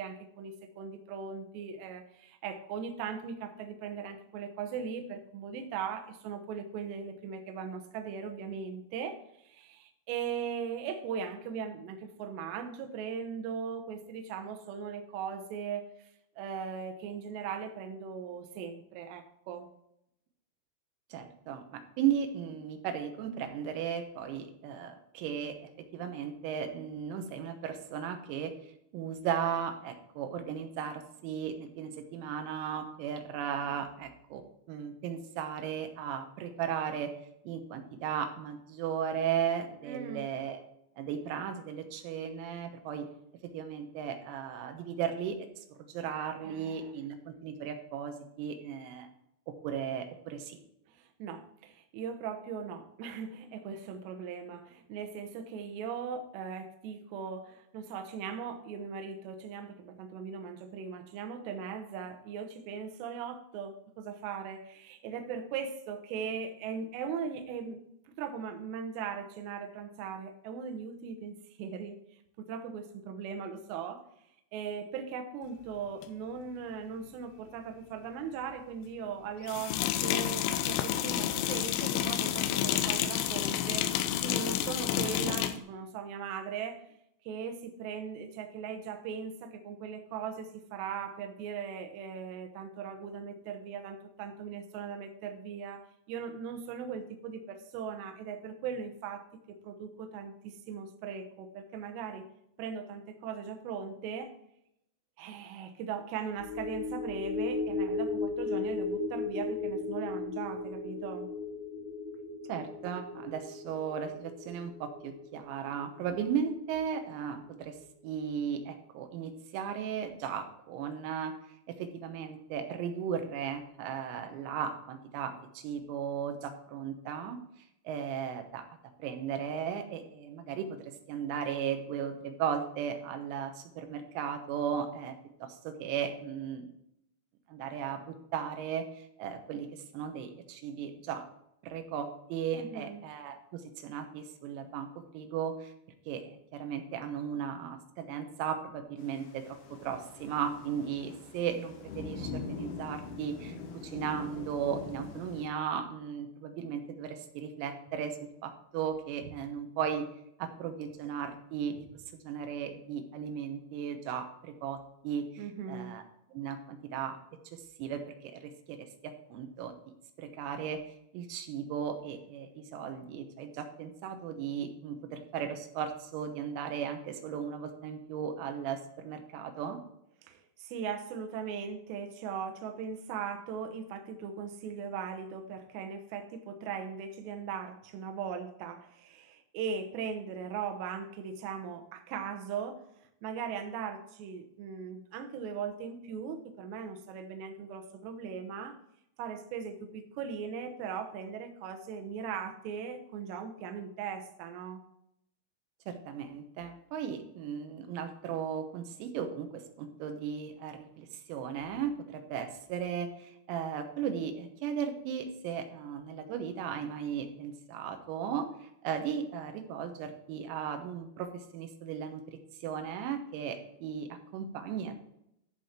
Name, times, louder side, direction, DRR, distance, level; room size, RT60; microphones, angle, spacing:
voice 1, 0.0-9.2 9.4-16.1 16.4-19.7 39.8-40.3 46.4-46.9 50.9-67.8 68.2-72.0 72.4-74.0 74.5-86.8 87.2-102.2 102.6-104.3 105.2-111.3 142.5-143.0 165.4-166.0 180.3-192.8 193.2-198.8 199.2-204.8, right 6 dB, 75° right, 5 dB, 2.7 m, -39 dB
voice 2, 21.1-28.5 28.9-37.1 37.5-40.6 41.0-43.1 43.4-45.4 45.8-49.1 49.5-50.6 112.5-117.8 118.0-121.3 121.7-127.4 127.9-128.7 129.0-135.2 135.4-136.7 137.5-141.3 141.6-145.7 146.1-153.6 153.8-160.1 160.4-161.9 162.2-164.8 165.0-165.4 165.7-166.0 166.3-167.2 167.5-169.7 170.2-170.8 171.1-179.8 205.9-225.0, right 8 dB, 90° right, 6 dB, 3.8 m, -36 dB
sound 1, 76.0-76.1 79.5-85.6, left 11 dB, 90° left, 3.4 m, -30 dB
sound 2, 106.4-117.0 117.3-117.5, left 3 dB, 50° left, 1.5 m, -36 dB
Thunder / Rain, 149.0-155.5, left 4 dB, 70° left, 2.8 m, -43 dB
13.5 x 5.2 x 4.3 m, 0.77 s
omnidirectional pair, 6.0 m